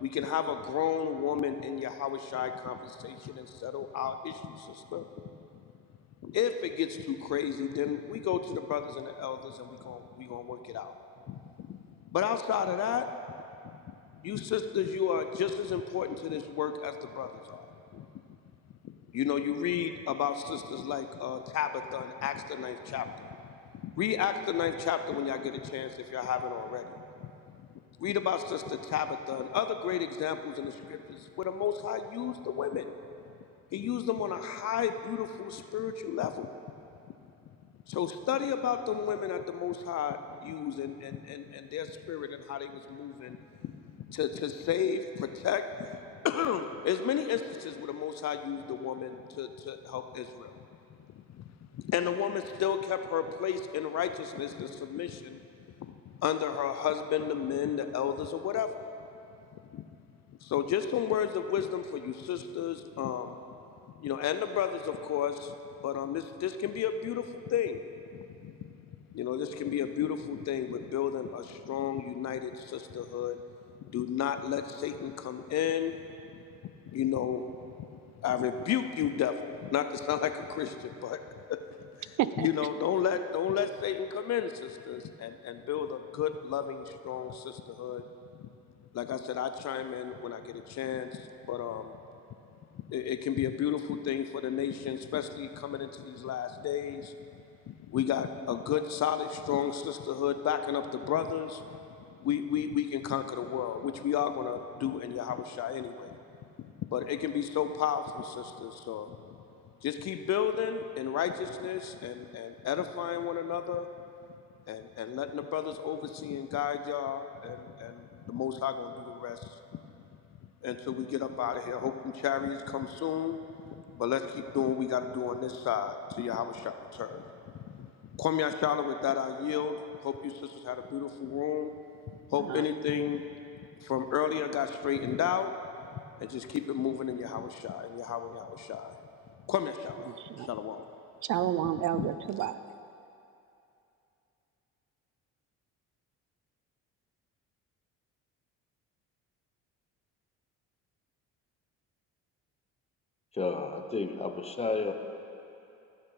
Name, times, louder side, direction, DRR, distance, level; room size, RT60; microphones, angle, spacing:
voice 1, 0.0-5.1 6.2-10.9 11.3-11.8 12.1-13.1 14.2-18.1 18.8-23.5 23.8-27.0 27.5-27.6 28.0-32.9 33.7-36.5 37.9-43.4 43.6-45.9 46.2-50.5 51.2-51.4 51.7-55.4 55.8-55.9 56.2-58.8 59.7-59.8 60.4-63.4 64.0-65.5 65.8-67.8 68.1-68.7 69.1-73.4 73.8-76.0 76.3-76.4 76.9-77.4 77.8-77.9 78.2-81.2 81.5-81.6 82.4-88.0 88.4-88.5 88.9-92.0 92.9-97.1 97.7-101.7 102.2-106.2 106.8-109.2 109.8-113.9 114.7-119.6 120.6-123.4 123.6-127.3 127.7-127.9 128.2-131.7 132.3-133.2 133.8-135.5 135.9-139.0 139.4-140.8 142.0-142.1, left 9 dB, 50° left, 9 dB, 0.6 m, -32 dB
voice 2, 140.2-140.5 141.2-142.6, right 12 dB, 55° right, 13 dB, 0.5 m, -30 dB
voice 3, 153.4-154.9, left 4 dB, 20° left, 7 dB, 0.8 m, -32 dB
16.5 x 6.5 x 3.8 m, 2.8 s
supercardioid pair, 70°, 35 cm